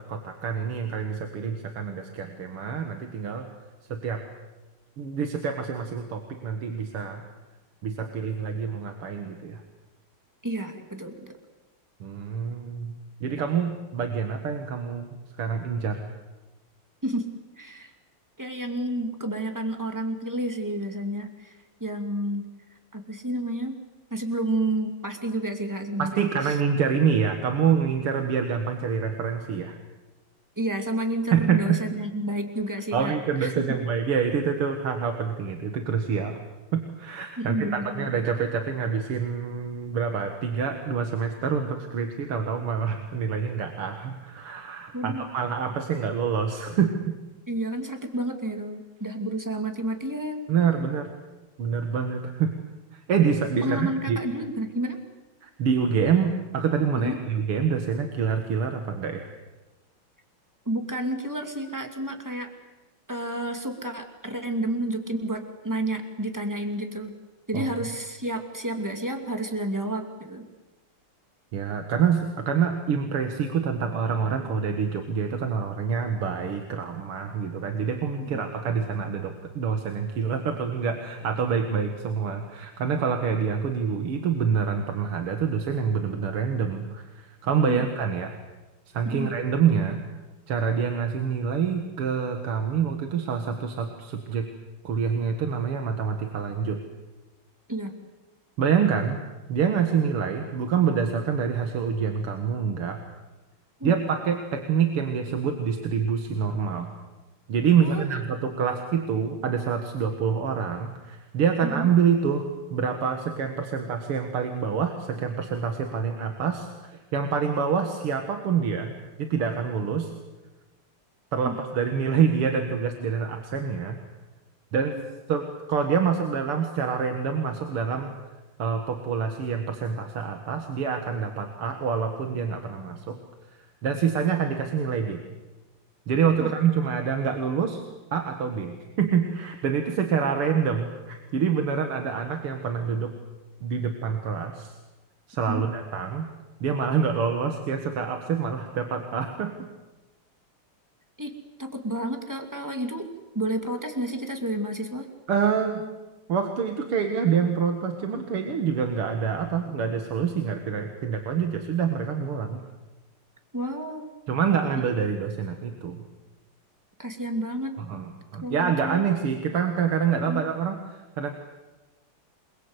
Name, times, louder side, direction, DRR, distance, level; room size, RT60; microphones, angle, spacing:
voice 1, 0.0-3.5 3.9-4.2 5.0-7.2 7.8-9.6 12.0-12.9 13.2-16.1 26.0-29.8 31.3-31.8 32.9-36.4 36.7-47.1 50.5-51.1 51.6-52.5 52.9-54.2 55.4-59.3 67.5-67.7 71.5-88.3 88.9-90.0 90.5-94.5 94.8-96.8 98.6-99.2 99.5-103.0 103.8-106.9 107.5-118.9 119.2-120.1 121.3-124.0 124.7-125.0 125.3-128.1 128.6-133.2 133.8-135.2 136.1-137.8 138.1-143.1 143.6-144.7 145.3-146.3 146.6-149.5 155.3-155.8 156.3-162.6 164.3-166.0 167.9-171.3, right 6 dB, 85° right, 5 dB, 2.6 m, -26 dB
voice 2, 10.4-11.3 17.0-17.3 17.6-17.9 18.4-22.4 22.9-23.8 24.1-26.6 30.6-33.1 33.4-33.6 37.4-38.1 44.9-45.2 47.5-50.5 53.6-55.0 57.0-57.2 60.7-62.5 63.1-67.1 67.5-70.4 78.2-78.4 87.7-87.8 89.0-89.3 97.7-97.9 103.8-103.9 107.8-108.0 111.6-111.9 121.4-121.5 124.9-125.0 136.4-136.5 145.5-145.6 151.2-151.3 151.6-155.1 163.5-164.1 167.0-167.8 168.4-169.0 170.3-170.4, right 1 dB, 10° right, 4 dB, 2.5 m, -30 dB
28.0 x 22.5 x 8.1 m, 1.1 s
omnidirectional pair, 2.4 m